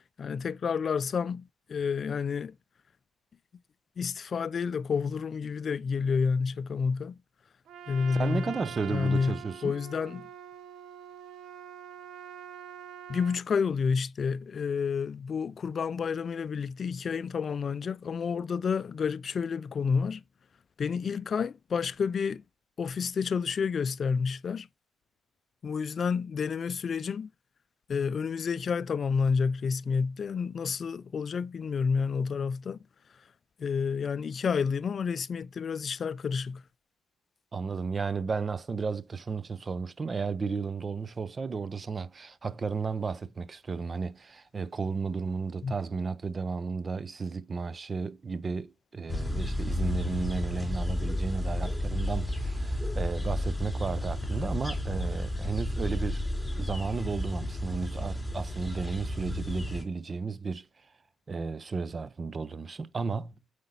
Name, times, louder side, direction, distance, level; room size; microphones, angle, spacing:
voice 1, 0.2-2.5 4.0-7.2 7.9-8.5 8.9-9.4 9.6-10.3 13.1-20.2 20.8-22.4 22.8-24.7 25.6-27.3 27.9-32.8 33.6-36.6 45.6-45.7, left 5 dB, 45° left, 0.4 m, -29 dB
Trumpet, 7.7-13.4, right 9 dB, 75° right, 0.9 m, -45 dB
voice 2, 8.2-9.7 37.5-56.3 56.5-60.7 61.3-63.4, right 4 dB, 35° right, 0.7 m, -33 dB
sound 1, 49.1-59.8, left 1 dB, 10° left, 3.8 m, -32 dB
7.8 x 5.2 x 5.6 m
cardioid pair, 90°, 0 cm